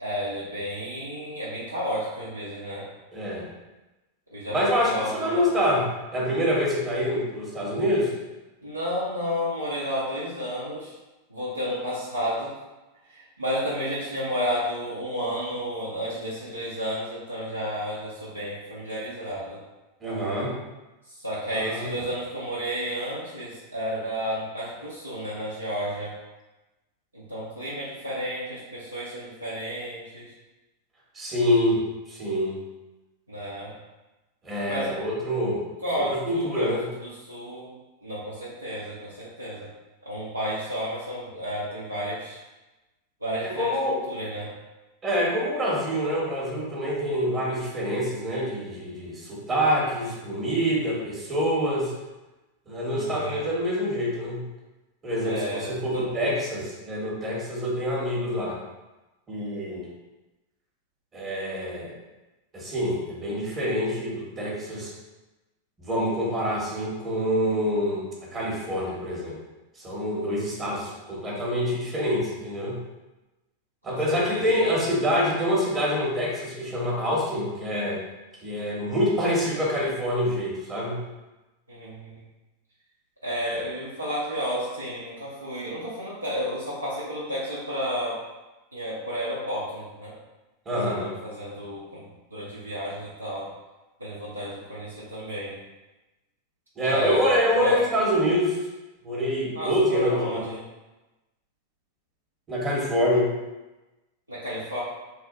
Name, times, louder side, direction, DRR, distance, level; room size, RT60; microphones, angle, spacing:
voice 1, 0.0-2.9 4.3-5.4 8.6-10.9 11.3-12.5 13.0-19.6 21.1-26.2 27.1-30.3 33.3-33.7 34.6-35.0 35.8-36.7 37.0-37.7 38.0-39.7 40.0-42.4 43.2-43.7 44.1-44.5 52.9-53.5 55.3-56.1 73.9-74.0 74.3-74.5 81.7-82.2 83.2-88.2 88.7-90.1 90.7-92.0 92.3-93.5 94.0-95.6 96.8-97.8 99.5-100.6 104.3-104.8, equal, 85° right, -8 dB, 0.6 m, -32 dB
voice 2, 3.1-3.5 4.5-8.1 20.0-20.6 21.5-21.9 31.1-31.8 32.1-32.6 34.4-35.6 35.9-36.8 43.5-44.0 45.0-51.9 52.7-54.4 55.0-58.6 59.3-59.9 61.1-61.9 62.5-64.9 65.8-69.4 69.8-72.8 73.8-78.0 78.4-81.0 90.7-91.1 96.8-98.6 99.0-100.5 102.5-103.3, equal, 20° right, -4 dB, 0.8 m, -26 dB
3.1 x 2.3 x 2.9 m, 1.1 s
figure-of-eight pair, 90°, 0 cm